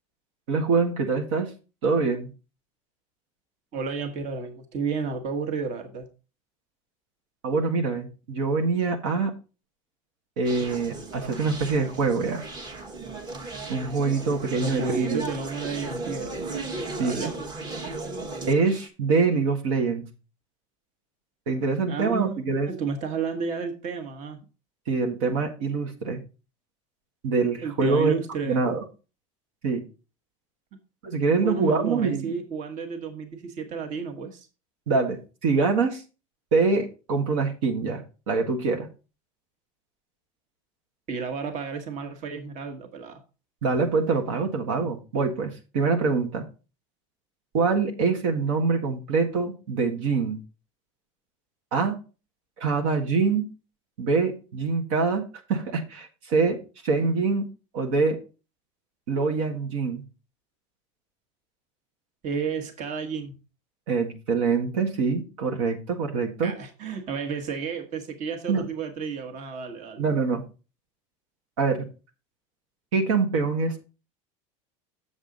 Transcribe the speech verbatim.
Hola Juan, ¿qué tal estás? ¿Todo bien? Hola, Jean-Pierre, ahora mismo estoy bien, algo aburrido, la verdad. Ah, bueno, mira, eh, yo venía a eh, hacerte una especie de juego ya, un jueguito pequeño de Como dices, trivia. de nombre de Jean-Pierre. Sí, es de League of Legends. ¿Te interesa el tema o Ah, si quieres? tú me estás hablando ya del tema, ah. Sí, el tema ilustre del El tema juego del ilustre. condenado. Sí, pues si quieres lo Bueno, jugamos vamos, ahí y sí, jugando desde dos mil diecisiete latino, pues. dale. Si ganas, te compro una skin ya, la que tú quieras. Pila para pagar ese Malfoy Esmeralda, pelada. Dale, pues te lo pago, te lo pago. Voy pues. Primera pregunta. ¿Cuál es el nombre completo de Jin? A. Cada Jin. B. Jin Cada. C. Shen Jin. O D. Loyan Jin. Es cada Jin. Excelente, sí, correcto, correcto. A mí pensé que, pensé que ya hacía otro No, tipo de trivia, ahora nada, dale, dale. no, no. no. A ver, ¿qué campeón es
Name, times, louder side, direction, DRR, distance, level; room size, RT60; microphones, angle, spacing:
voice 1, 0.5-1.5 1.8-2.3 7.4-9.3 10.4-12.4 13.7-15.2 17.0-17.2 18.5-20.1 21.5-22.7 24.9-26.2 27.2-28.1 28.5-28.8 29.6-29.8 31.0-32.3 34.9-36.0 36.5-38.9 43.6-46.4 47.5-50.4 51.7-52.0 52.6-53.5 54.0-55.2 55.5-57.5 57.7-58.2 59.1-60.0 63.9-66.5 68.5-68.6 70.0-70.4 71.6-71.8 72.9-73.8, right 4 dB, 85° right, 4 dB, 1.7 m, -25 dB
voice 2, 3.7-6.1 14.6-16.6 17.0-17.3 21.9-22.4 22.7-24.4 27.6-28.6 31.4-34.5 41.1-43.2 62.2-63.3 66.4-70.0, right 5 dB, 50° right, 5 dB, 1.5 m, -32 dB
Conversation, 10.4-18.9, right 3 dB, 25° right, 1.2 m, -36 dB
7.2 x 7.0 x 3.9 m, 0.32 s
supercardioid pair, 120°, 16 cm